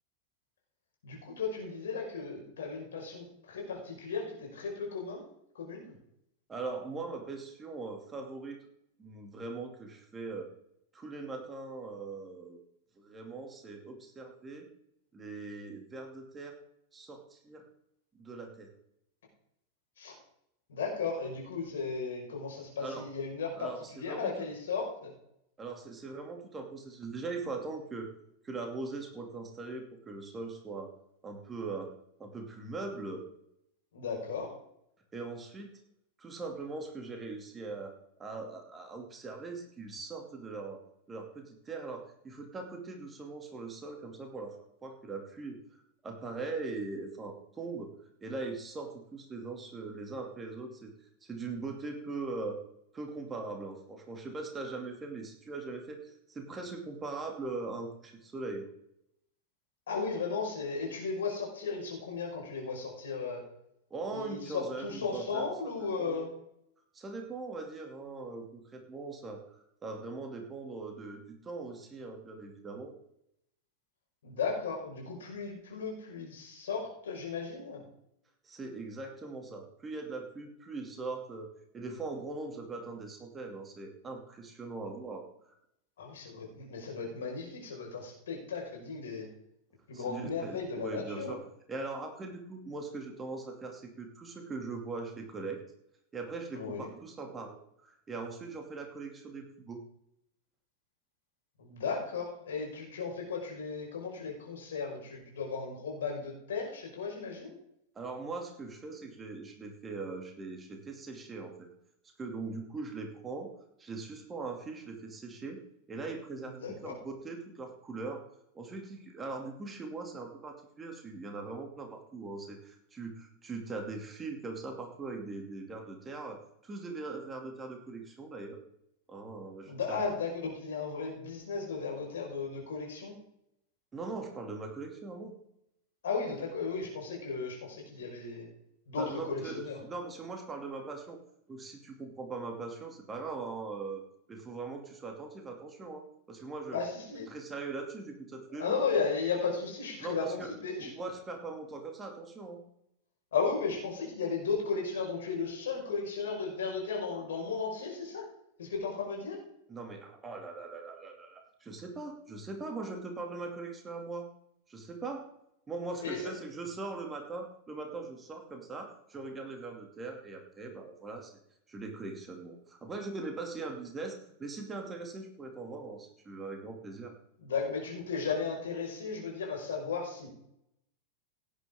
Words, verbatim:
Du coup, toi, tu me disais là que tu avais une passion très particulière qui était très peu commun, commune. Alors, moi, ma passion euh, favorite, mm, vraiment que je fais euh, tous les matins, euh, vraiment, c'est observer les vers de terre sortir de la terre. D'accord. Et du coup, c'est comment ça se passe? Il Alors, y a une heure alors c'est particulière à vraiment tout, laquelle ils sortent? alors c'est c'est vraiment tout un processus. Déjà, il faut attendre que, que la rosée soit installée pour que le sol soit un peu, euh, un peu plus meuble. D'accord. Et ensuite, tout simplement, ce que j'ai réussi à, à, à observer, c'est qu'ils sortent de leur, de leur petite terre. Alors, il faut tapoter doucement sur le sol, comme ça, pour leur faire croire que la pluie apparaît et, enfin, tombe. Et là, ils sortent tous les uns, se- les uns après les autres. C'est, c'est d'une beauté peu, euh, peu comparable, hein, franchement. Je sais pas si tu as jamais fait, mais si tu as jamais fait, c'est presque comparable euh, à un coucher de soleil, hein. Ah oui, vraiment, c'est. Et tu les vois sortir, ils sont combien quand tu les vois sortir? euh, Oh, une Ils sortent quinzaine, tous une vingtaine, ensemble ça ou euh, dépend. Ça dépend, on va dire, hein, euh, concrètement, ça, ça va vraiment dépendre de, du temps aussi, hein, bien évidemment. D'accord. Du coup, plus il pleut, plus ils sortent, j'imagine? C'est exactement ça. Plus il y a de la pluie, plus ils sortent. euh, Et des fois, en grand nombre, ça peut atteindre des centaines, hein. C'est impressionnant à voir. Ah oui, ça doit être... mais ça doit être magnifique, ça doit être un spectacle digne des, des plus C'est du... grandes c'est- merveilles de la Oui, bien sûr. nature. Et alors après, du coup, moi, ce que j'ai tendance à faire, c'est que tout ce que je vois, je les collecte. Et après, je les compare Oui. tous un par un. Et ensuite, j'en fais la collection des plus beaux. D'accord. Et tu, tu en fais quoi? Tu les, comment tu les conserves? Tu, tu dois avoir un gros bac de terre chez toi, j'imagine? Alors moi, ce que je fais, c'est que je les, je les fais, euh, je les, je les fais sécher en fait. Parce que donc du coup, je les prends, je les suspends à un fil, je les fais sécher, et là, ils préservent toute leur D'accord. beauté, toute leur couleur. Ensuite, ils- alors du coup, chez moi, c'est un peu particulier parce qu'il y en a vraiment plein partout, hein. C'est, tu, tu as des fils comme ça partout avec des, des vers de terre, tous des vers, vers de terre de collection d'ailleurs. Hein, euh, je tiens à Ah, dire. d'accord. Donc il y a un vrai business de vers de terre de, de collection? Non, non, je parle de ma collection à moi. Ah oui, de ta, co- oui, je pensais que, je pensais qu'il y avait Bah, d'autres non, peut-être- collectionneurs. non, parce que moi, je parle de ma passion. Donc, si tu comprends pas ma passion, c'est pas grave, hein, euh, mais il faut vraiment que tu sois attentif, attention, hein, parce que moi, je, Ah si, je suis si. très sérieux là-dessus, j'écoute ça tous les Ah non, jours. non, il n'y a, il y a pas de souci, je suis Non, très parce que attentif. Mais je- moi, je perds pas mon temps comme ça, attention, hein. Ah oui, mais je pensais qu'il y avait d'autres collectionneurs. Donc tu es le seul collectionneur de vers de terre dans, le dans le monde entier, c'est ça? C'est ce que tu es en train de me dire? Non, mais, oh là là là là là là là. Je sais pas, je sais pas, moi, je te parle de ma collection à moi. Je sais pas. Moi, moi, ce que Et je ça- fais, c'est que je sors le matin. Le matin, je sors comme ça, je regarde les vers de terre, et après, bah voilà, c'est, je les collectionne, moi. Après, je connais pas s'il y a un business, mais si tu es intéressé, je pourrais t'en vendre, hein, si tu veux, avec grand plaisir. D'accord, mais tu ne t'es jamais intéressé, je veux dire, à savoir si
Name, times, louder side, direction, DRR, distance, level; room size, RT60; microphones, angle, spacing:
voice 1, 1.0-5.2 5.6-5.9 20.0-20.1 20.7-25.1 33.9-34.5 59.9-63.4 64.1-66.3 74.2-77.8 86.0-89.3 89.9-91.4 96.5-96.9 101.6-107.6 116.5-116.9 129.6-133.1 136.0-138.5 138.9-139.8 146.7-147.3 148.5-150.9 153.3-158.3 158.6-159.4 166.0-166.2 177.4-180.3, left 5 dB, 65° left, -1 dB, 5.2 m, -35 dB
voice 2, 6.5-8.6 9.0-10.5 10.9-12.6 13.0-14.7 15.1-16.6 16.9-17.6 18.1-18.7 22.8-23.1 23.5-24.3 25.6-28.1 28.4-30.9 31.2-31.9 32.2-33.2 35.1-35.7 36.2-37.9 38.2-40.8 41.1-44.5 44.8-45.6 46.0-47.9 48.2-50.9 51.2-52.6 52.9-58.7 63.9-65.7 66.0-66.3 66.9-69.4 69.8-72.9 78.4-85.5 89.9-91.4 91.7-95.6 96.1-97.6 97.8-99.8 107.9-111.7 112.2-113.5 113.8-115.6 115.9-118.2 118.5-128.6 129.1-130.0 133.9-135.3 139.0-141.2 141.5-144.0 144.3-146.8 147.3-148.8 150.0-150.5 150.8-152.6 159.7-164.3 164.7-165.3 165.7-171.3 171.7-177.1, right 3 dB, 20° right, 2 dB, 2.6 m, -41 dB
17.0 x 10.0 x 3.7 m, 0.75 s
figure-of-eight pair, 90°, 0 cm